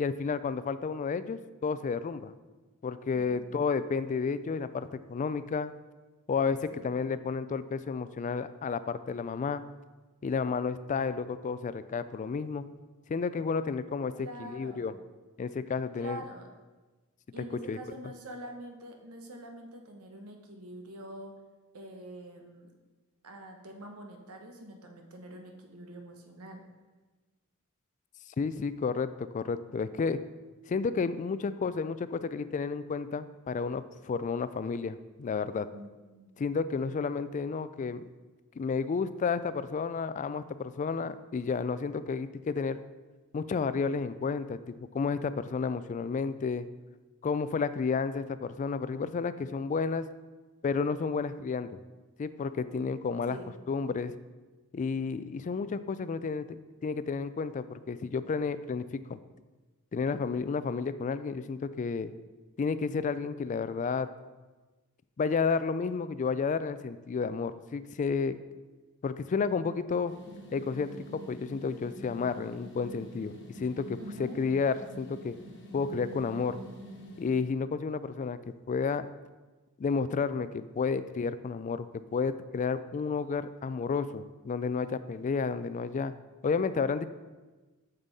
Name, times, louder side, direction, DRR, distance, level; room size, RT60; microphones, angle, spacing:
voice 1, 0.0-2.3 2.8-5.7 6.3-9.7 10.2-12.7 13.1-14.9 15.4-16.2 17.4-17.8 28.4-30.2 30.7-35.7 36.4-38.0 38.6-42.8 43.3-46.6 47.2-50.1 50.6-51.8 52.2-53.4 53.7-54.1 54.7-56.6 56.8-59.2 59.9-62.1 62.6-64.1 65.2-68.4 69.0-70.1 70.5-75.4 75.7-76.6 77.2-79.1 79.8-86.1 86.4-87.1, left 5 dB, 35° left, 13 dB, 0.3 m, -31 dB
voice 2, 3.1-3.5 6.7-6.9 14.2-15.0 16.0-16.5 17.3-21.3 21.7-22.7 23.2-26.6 35.7-36.4 53.3-53.5 74.0-74.4, right 1 dB, 85° right, 3 dB, 1.1 m, -45 dB
sound 1, 70.1-77.4, equal, 55° left, 1.2 m, -47 dB
7.0 x 6.8 x 4.1 m, 1.2 s
head